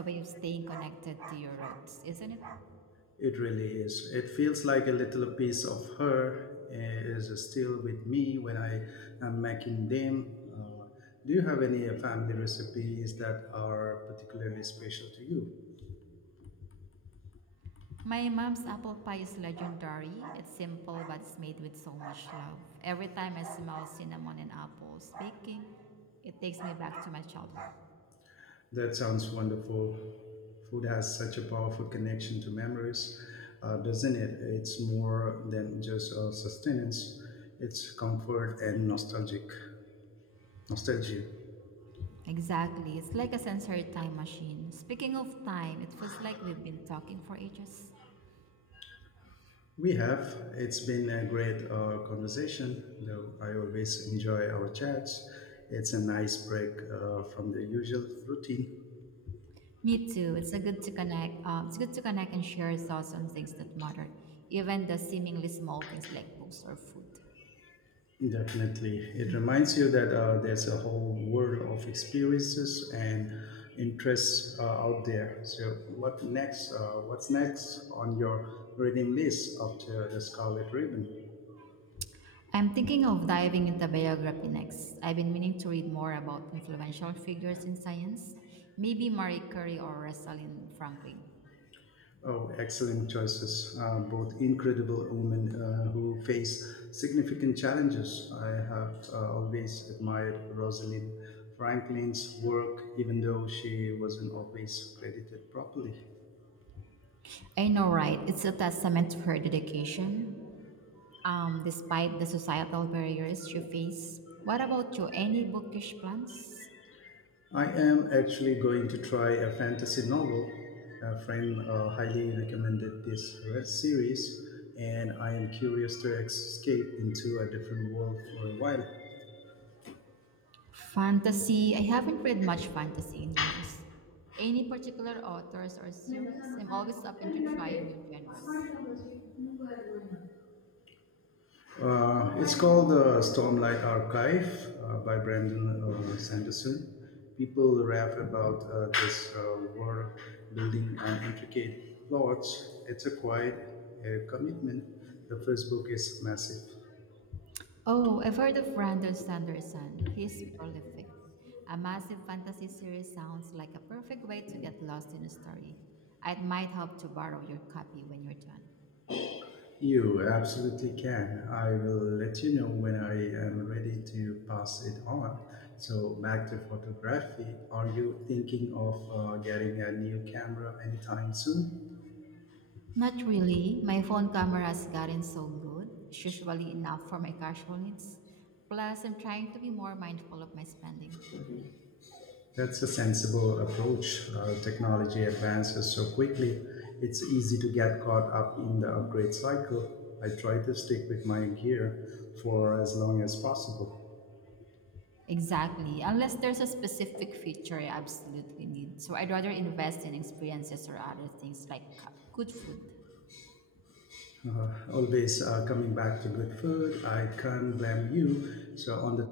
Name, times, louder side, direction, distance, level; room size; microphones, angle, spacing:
voice 1, 0.0-2.6 18.0-25.7 26.2-27.8 42.2-48.1 59.8-64.1 64.5-67.1 69.3-69.4 81.6-81.7 82.2-88.2 88.5-91.2 107.2-110.3 111.0-114.2 114.4-116.5 130.5-133.6 134.4-137.3 137.6-138.4 157.5-160.3 160.6-161.1 161.7-165.7 166.2-168.6 183.0-188.0 188.7-191.2 192.1-192.2 194.8-195.9 205.3-212.8, right 6 dB, 85° right, 0.7 m, -34 dB
voice 2, 3.2-10.9 11.2-15.5 16.4-16.5 28.4-30.1 30.7-37.3 37.6-39.7 40.7-41.3 42.0-42.1 46.0-46.5 48.7-49.0 49.8-58.7 59.3-59.4 62.8-62.9 63.8-63.9 65.8-66.2 67.4-67.8 68.2-81.1 87.5-87.6 92.2-106.0 111.1-111.3 113.5-113.7 114.4-114.5 116.3-117.2 117.5-129.3 129.8-130.0 133.4-133.8 134.3-134.5 136.1-138.0 138.3-140.3 141.5-146.9 147.4-153.7 154.0-157.0 157.3-157.4 160.0-160.5 160.8-161.2 161.4-161.8 164.1-164.7 169.1-181.7 182.9-183.0 186.3-186.4 191.1-199.9 200.2-204.0 211.9-212.1 212.6-212.7 213.3-213.5 214.0-219.3, left 5 dB, 35° left, 0.4 m, -32 dB
11.0 x 8.2 x 9.2 m
wide cardioid pair, 55°, 38 cm